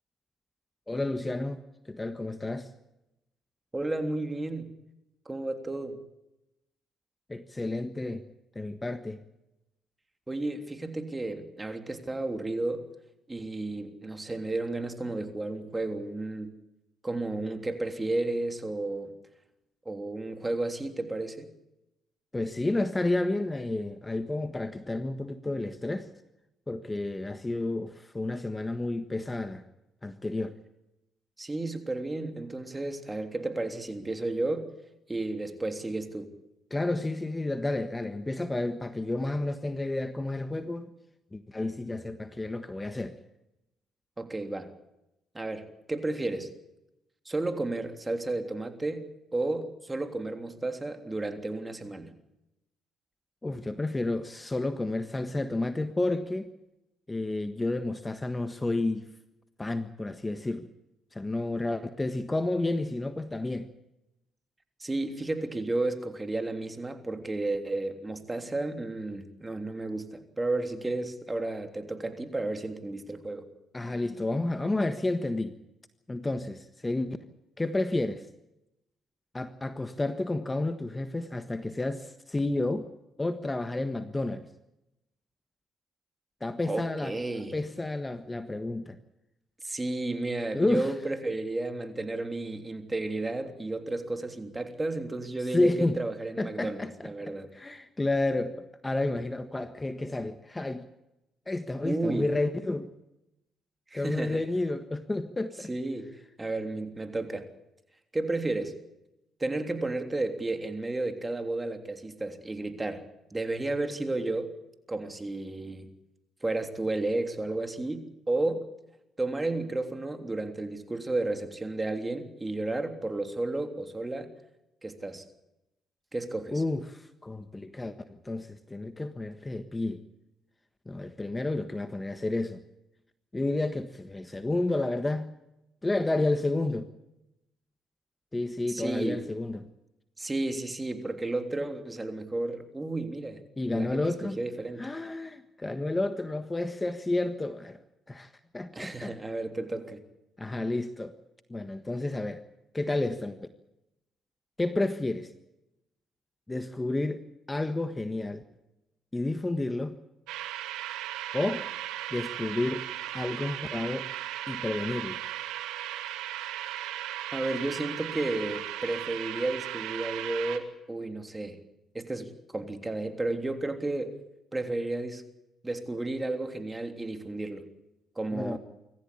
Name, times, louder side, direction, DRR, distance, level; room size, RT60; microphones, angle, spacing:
voice 1, 0.9-2.7 7.3-8.2 8.5-9.2 22.3-26.1 26.7-29.6 30.0-30.6 36.7-40.9 41.3-43.1 53.4-56.5 57.1-59.1 59.6-60.7 61.1-63.7 73.7-75.6 76.1-77.2 77.6-78.3 79.3-82.9 83.2-84.5 86.4-87.1 87.5-89.0 90.5-90.9 95.5-96.0 96.4-100.9 101.5-102.9 103.9-105.7 126.5-130.0 130.9-132.6 133.3-135.3 135.8-136.9 138.3-139.7 143.6-144.4 144.8-147.8 148.1-149.1 150.4-151.2 151.5-152.4 152.7-153.4 154.6-155.3 156.5-158.4 159.1-160.0 161.3-161.6 162.1-162.9 163.1-164.1 164.5-165.2 178.3-178.6, left 2 dB, 20° left, 10 dB, 1.5 m, -31 dB
voice 2, 3.7-4.7 5.2-6.0 10.3-12.9 13.3-16.5 17.0-19.1 19.8-21.5 31.4-34.7 35.1-36.3 44.2-44.7 45.3-46.5 47.2-49.0 49.3-52.1 64.8-73.5 86.7-87.6 89.6-97.5 101.8-102.3 103.9-104.4 105.7-106.1 106.4-107.5 108.1-108.7 109.4-113.0 113.3-114.5 114.9-115.9 116.4-118.6 119.2-124.3 124.8-125.2 126.1-126.6 138.7-139.2 140.2-143.4 143.7-144.0 144.4-144.9 148.7-150.0 167.3-171.6 171.9-174.2 174.5-175.2 175.6-177.7 178.1-178.6, right 2 dB, 20° right, 7 dB, 3.3 m, -32 dB
sound 1, 160.3-170.6, right 12 dB, 85° right, 1.9 m, -37 dB
26.0 x 14.5 x 8.5 m, 0.89 s
supercardioid pair, 65°, 0 cm